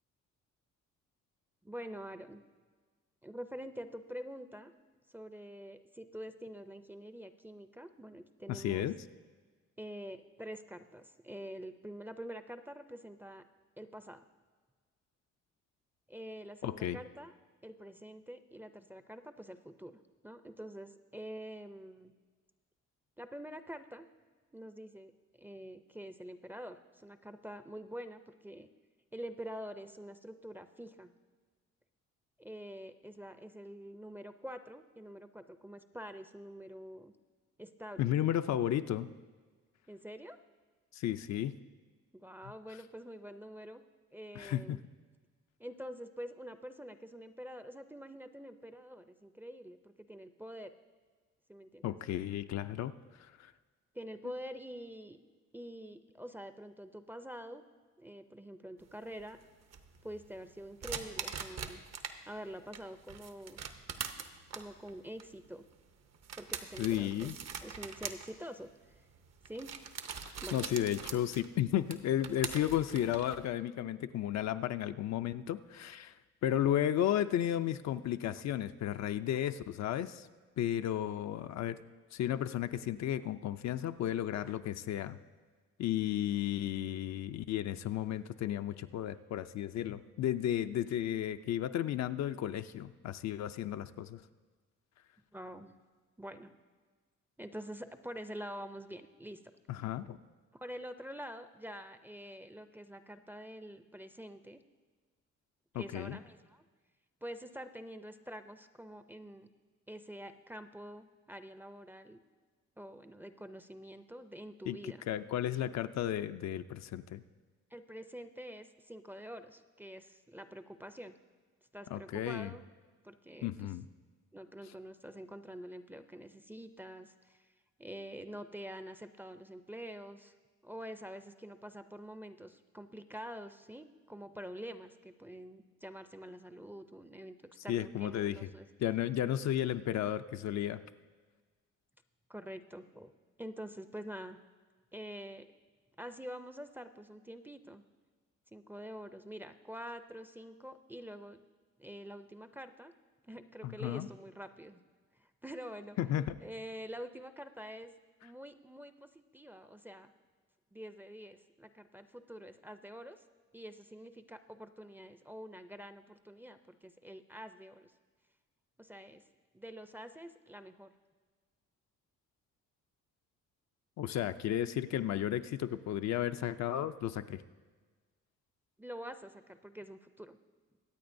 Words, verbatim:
Bueno, Aaron, referente a tu pregunta sobre si tu destino es la ingeniería química, bueno, aquí Así tenemos es. eh, tres cartas. El prim- la primera carta representa el pasado, eh, la Ok, segunda carta el presente y la tercera carta pues el futuro, ¿no? Entonces, em, la primera carta nos dice eh, que es el emperador. Es una carta muy buena porque el emperador es una estructura fija. Eh, es, la, es el número cuatro y el número cuatro como es par es un número es estable. mi número favorito. ¿En serio? Sí, sí. Wow, bueno, pues muy buen número. Eh, entonces, pues una persona que es un emperador, o sea, tú imagínate un emperador, es increíble porque tiene el poder, ¿sí me Ok, entiendes? claro. Tiene el poder y, y, o sea, de pronto en tu pasado, eh, por ejemplo, en tu carrera, pudiste haber sido increíble, o sea, haberla pasado como, como con éxito, porque pues el emperador pues, Sí. es un ser exitoso, ¿sí? No, Bueno, sí, de hecho, sí. He, he sido considerado académicamente como una lámpara en algún momento, pero luego he tenido mis complicaciones, pero a raíz de eso, ¿sabes? Pero, a ver, soy una persona que siente que con confianza puede lograr lo que sea. Y, y en esos momentos tenía mucho poder, por así decirlo. Desde, desde que iba terminando el colegio, así iba haciendo las cosas. wow, bueno, entonces por ese lado vamos bien, listo. Ajá. Por el otro lado, ya eh, lo que es la carta del presente, que Ok. es ahora mismo, puedes estar teniendo estragos como en ese a- campo, área laboral o bueno, de conocimiento de- en tu ¿Y qué, vida. ca- cuál es la carta de, del presente? El presente es cinco de oros, que es la preocupación. Estás Ok. preocupado porque Ujú. pues no, de pronto no estás encontrando el empleo que necesitas, eh, no te han aceptado los empleos, o es a veces que uno pasa por momentos complicados, ¿sí? Como problemas que pueden llamarse mala salud, un evento Sí, es externo que como te no, no dije. es Ya no, ya no soy el emperador que solía. correcto. Entonces, pues nada, eh, así vamos a estar pues un tiempito. Cinco de oros, mira, cuatro, cinco y luego eh, la última carta, creo que leí Ajá. esto muy rápido, pero bueno, eh, la última carta es muy, muy positiva, o sea, diez de diez. La carta del futuro es as de oros y eso significa oportunidades o una gran oportunidad porque es el as de oros. O sea, es de los ases la mejor. O sea, quiere decir que el mayor éxito que podría haber sacado, lo saqué. Lo vas a sacar porque es un futuro.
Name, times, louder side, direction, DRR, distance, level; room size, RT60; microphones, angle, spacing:
voice 1, 1.6-2.4 3.2-4.7 5.1-8.9 9.8-13.4 13.8-14.2 16.1-17.3 17.6-22.1 23.2-24.1 24.5-25.1 25.4-28.7 29.1-31.1 32.4-37.1 37.6-38.1 39.9-40.4 42.1-43.8 44.1-44.8 45.6-50.7 51.5-52.0 53.9-55.2 55.5-57.6 58.0-59.4 60.0-61.8 62.3-63.6 64.5-65.6 66.4-67.3 67.6-69.0 69.5-69.7 70.4-70.6 95.3-95.7 96.2-96.5 97.4-99.4 100.5-104.6 105.8-106.6 107.2-109.5 109.9-112.2 112.8-115.0 117.7-121.2 121.7-122.6 123.0-123.7 124.3-127.5 127.8-130.3 130.6-137.4 137.6-138.7 142.3-143.1 143.4-144.4 144.9-145.4 146.0-147.8 148.5-151.4 151.8-152.9 153.2-154.8 155.2-156.0 156.4-157.9 158.2-160.1 160.7-163.2 163.5-167.9 168.8-169.2 169.5-170.9 178.8-180.4, equal, 5° right, 8 dB, 0.5 m, -46 dB
voice 2, 8.5-9.0 16.6-17.0 38.0-39.1 40.9-41.5 44.3-44.8 51.8-52.9 53.2-53.5 66.8-67.4 70.2-76.1 76.4-80.3 80.6-81.8 82.1-85.2 85.8-94.2 99.7-100.2 105.7-106.2 114.7-117.2 121.9-122.5 123.4-123.9 137.7-138.5 138.8-140.8 153.6-154.1 156.0-156.4 174.0-177.4, left 11 dB, 65° left, 10 dB, 0.5 m, -33 dB
sound 1, 58.8-62.2 62.5-73.5, right 7 dB, 60° right, 0.8 m, -43 dB
23.0 x 8.7 x 2.6 m, 1.4 s
cardioid pair, 90°, 30 cm